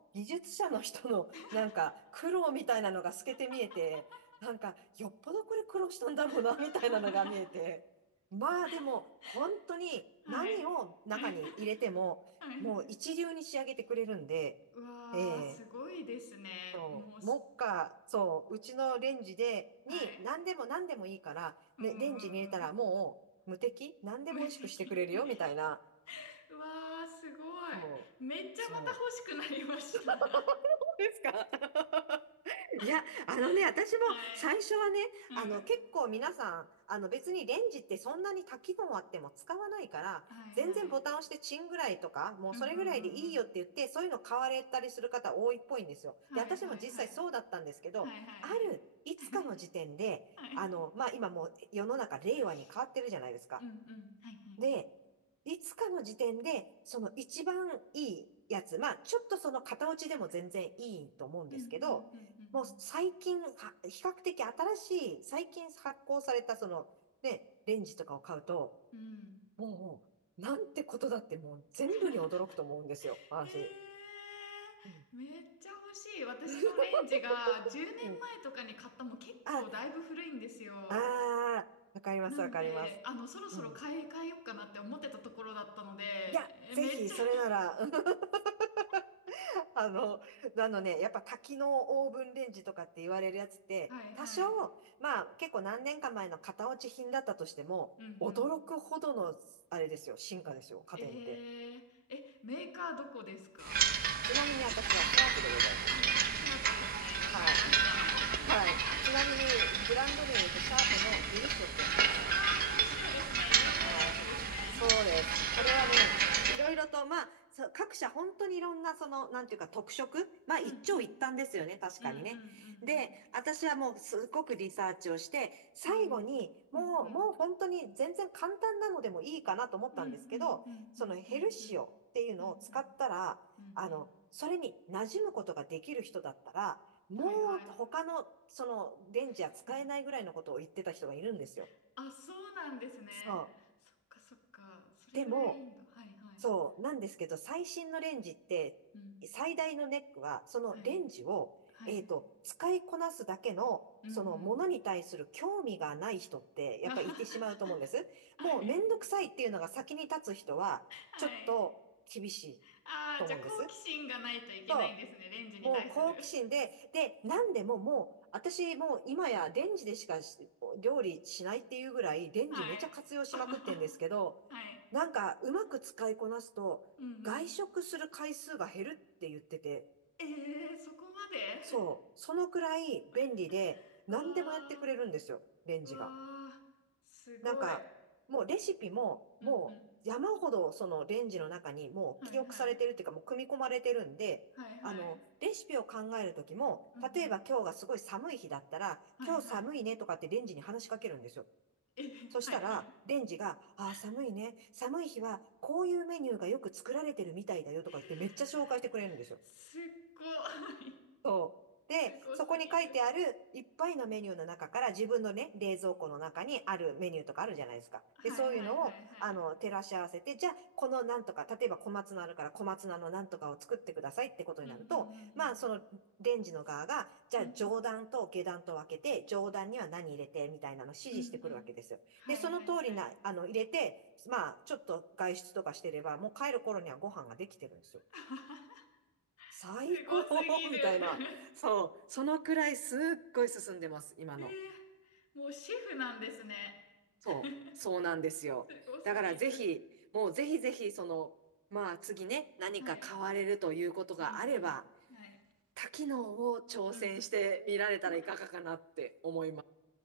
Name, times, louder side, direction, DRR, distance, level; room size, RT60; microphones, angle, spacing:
voice 1, 0.1-4.0 4.4-7.8 8.3-10.0 10.3-12.2 12.6-14.5 15.1-15.6 16.7-21.5 21.8-23.1 23.5-25.8 27.7-28.0 28.7-28.9 29.9-40.2 40.6-48.1 48.4-48.8 49.1-50.2 50.6-53.6 54.6-54.8 55.5-62.0 62.5-66.8 67.2-67.4 67.7-68.7 69.6-70.0 70.4-73.7 74.8-75.0 76.5-77.2 77.5-77.6 78.0-78.2 79.5-79.6 80.9-81.7 82.0-82.9 83.5-83.7 86.3-86.5 86.8-93.9 94.2-94.7 95.0-97.9 98.2-99.4 99.7-101.4 104.2-106.1 107.3-107.6 108.5-108.8 109.0-112.1 113.8-114.1 114.8-115.3 115.6-116.1 116.5-117.3 117.6-122.4 122.8-130.6 131.0-131.9 132.1-133.4 133.8-134.1 134.3-136.8 137.1-138.3 138.5-141.7 143.3-143.5 145.1-145.6 146.4-148.7 149.3-151.5 151.9-153.8 154.1-158.0 158.4-160.8 161.2-161.7 162.1-162.6 163.2-163.7 164.7-164.9 165.6-174.3 174.9-176.8 177.2-179.8 181.7-183.8 184.1-185.4 185.7-186.1 187.4-187.8 188.3-189.7 190.0-194.4 194.8-195.2 195.4-199.0 199.2-201.4 202.3-209.4 211.2-211.5 211.9-212.1 212.4-218.0 218.4-218.9 219.2-225.1 225.4-225.8 226.2-232.0 232.3-233.9 234.2-237.8 239.6-241.2 241.6-244.5 247.2-247.4 247.8-248.7 249.1-249.8 250.1-251.3 251.7-254.8 255.8-259.6, right 7 dB, 70° right, 20 dB, 0.4 m, -36 dB
voice 2, 1.3-1.6 3.5-4.2 6.3-7.4 8.6-8.8 9.2-9.5 10.2-10.6 11.1-11.7 12.4-12.7 14.7-17.3 19.9-20.2 21.8-22.7 24.3-25.4 26.1-30.4 32.8-32.9 33.4-33.7 34.1-34.5 35.3-35.7 40.3-40.9 42.5-43.4 46.3-47.1 48.0-48.7 49.2-49.4 50.4-50.6 53.6-54.6 61.5-62.7 68.9-69.4 71.9-72.2 73.0-81.0 82.3-87.4 93.9-94.5 98.0-98.5 100.9-103.9 105.9-108.5 108.8-109.1 112.3-114.8 115.5-116.1 120.6-121.1 122.0-123.1 125.9-126.2 126.7-127.2 129.9-131.8 132.4-132.8 133.6-134.0 137.2-137.7 142.0-143.4 144.1-146.4 148.9-149.2 150.7-150.9 151.7-152.0 154.0-154.5 156.8-157.8 158.4-158.7 160.9-161.5 162.6-166.3 172.5-172.9 173.3-173.8 174.5-174.8 177.0-177.5 180.2-181.8 184.1-184.8 185.8-186.6 187.1-187.8 189.4-189.8 192.2-192.8 194.6-195.2 196.9-197.4 199.2-199.6 202.0-202.8 203.8-204.0 207.9-208.7 209.1-209.2 209.6-210.9 212.1-212.9 218.2-219.3 224.6-225.6 227.4-227.5 231.1-231.6 232.2-233.0 237.9-238.8 239.4-241.4 244.4-246.8 247.2-247.7 248.7-249.6 252.8-253.1 254.2-254.7 255.1-255.4 255.9-256.0 256.9-257.1 258.0-258.2, left 4 dB, 85° left, 7 dB, 1.4 m, -45 dB
sound 1, 103.6-116.6, right 8 dB, 40° right, 0.7 m, -31 dB
17.5 x 10.5 x 6.5 m, 1.1 s
head